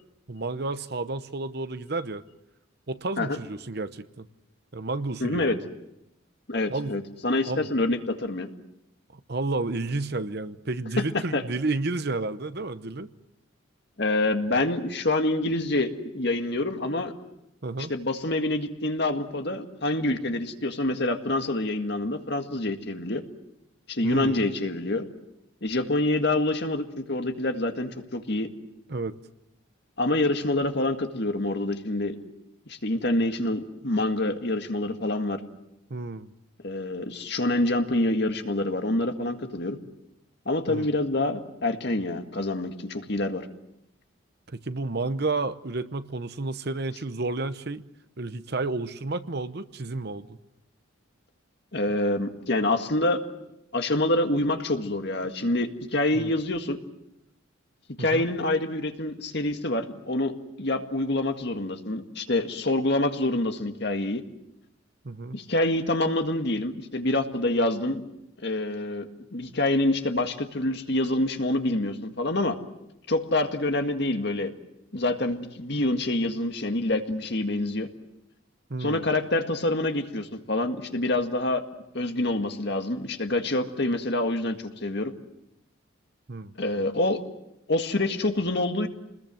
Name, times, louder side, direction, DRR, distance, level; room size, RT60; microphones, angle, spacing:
voice 1, 0.3-2.2 2.9-4.3 4.7-5.7 6.7-7.0 7.5-7.7 9.3-13.1 17.6-17.9 24.0-24.4 28.9-29.2 35.9-36.3 40.7-40.9 44.5-47.8 48.2-50.4 56.1-56.3 58.0-58.3 65.0-65.4 78.7-79.0 86.3-86.5, right 3 dB, 50° right, 12 dB, 0.9 m, -31 dB
voice 2, 5.2-5.6 6.5-8.5 11.1-11.4 14.0-17.1 17.8-23.2 23.9-25.0 25.6-28.5 30.0-32.2 32.7-35.4 36.6-39.8 40.5-43.5 51.7-53.2 53.7-56.8 58.0-64.2 65.3-68.0 68.4-72.6 73.1-74.5 74.9-77.9 78.8-81.6 81.9-85.1 86.6-87.2 87.7-88.9, left 2 dB, 55° left, 6 dB, 1.9 m, -26 dB
27.5 x 20.5 x 7.7 m, 0.86 s
head